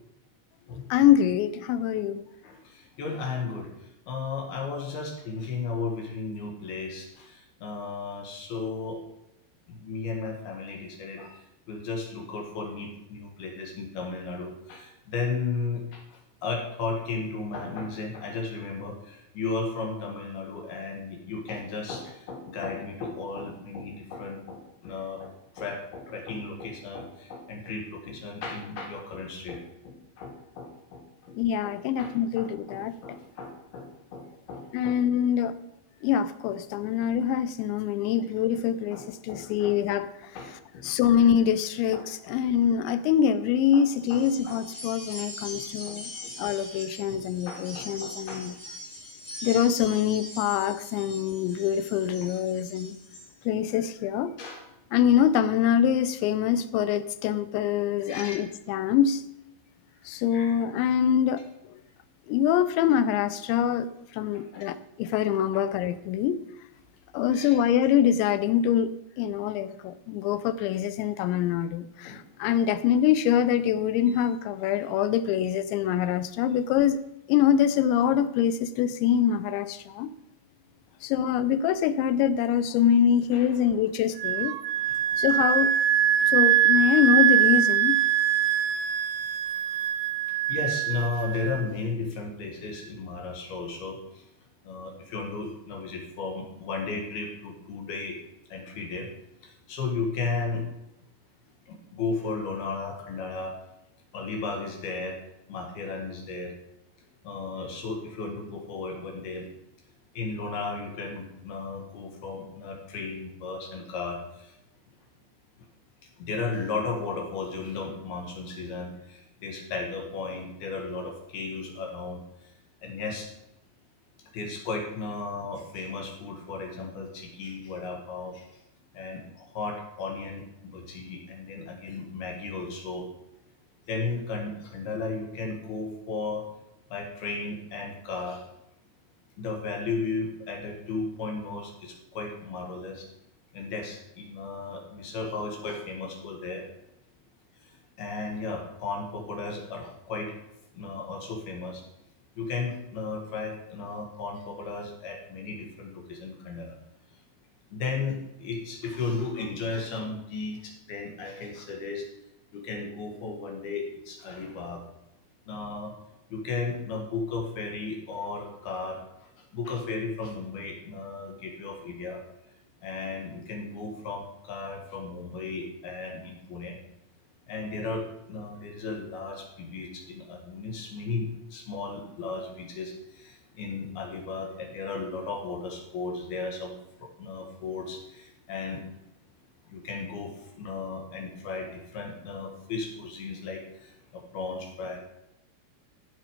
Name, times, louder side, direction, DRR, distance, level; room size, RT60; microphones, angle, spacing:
voice 1, 0.9-2.2 31.3-32.9 34.7-35.5 36.0-40.1 40.8-42.0 42.3-46.1 46.4-48.5 49.4-53.0 53.5-54.3 54.9-59.2 60.1-61.4 62.3-63.9 64.1-66.4 67.1-68.9 69.2-77.0 77.3-80.1 81.0-84.5 85.2-85.7 86.3-88.0, left 9 dB, 85° left, 14 dB, 2.9 m, -24 dB
voice 2, 3.0-3.7 4.1-7.3 7.6-9.0 9.8-11.4 11.7-16.0 16.4-25.3 25.6-29.6 29.9-31.0 31.3-31.4 31.6-31.7 32.0-32.1 32.4-33.9 34.1-34.2 34.5-35.0 36.5-36.6 36.8-36.9 38.9-39.8 40.4-40.5 40.7-40.9 41.9-42.4 43.7-43.8 44.1-44.6 45.1-45.2 45.5-45.6 45.9-46.0 46.2-46.3 47.1-47.2 47.5-48.4 54.4-54.6 58.1-58.4 60.3-60.6 64.5-64.7 65.5-65.6 67.3-67.6 72.1-72.2 83.3-83.5 84.8-84.9 90.5-94.0 94.7-98.2 98.5-99.1 99.7-100.6 101.7-103.6 104.1-105.2 105.5-106.5 107.3-109.5 110.2-114.2 116.2-122.2 122.8-123.3 124.3-128.4 129.0-129.2 129.5-130.5 130.7-133.1 133.9-136.5 136.9-138.4 139.4-143.0 143.5-146.6 148.0-150.3 150.8-151.8 152.4-156.7 157.7-162.0 162.5-164.8 165.5-165.9 166.3-169.0 169.5-172.2 172.8-176.7 177.5-178.0 178.3-186.7 187.0-188.8 189.7-193.6 194.1-195.0, left 4 dB, 65° left, 2 dB, 3.5 m, -35 dB
sound 1, 43.9-53.3, left 1 dB, 20° left, 2.3 m, -42 dB
Wind instrument woodwind instrument, 84.2-91.6, right 10 dB, 85° right, 3.0 m, -23 dB
15.0 x 6.7 x 5.1 m, 0.85 s
omnidirectional pair, 5.2 m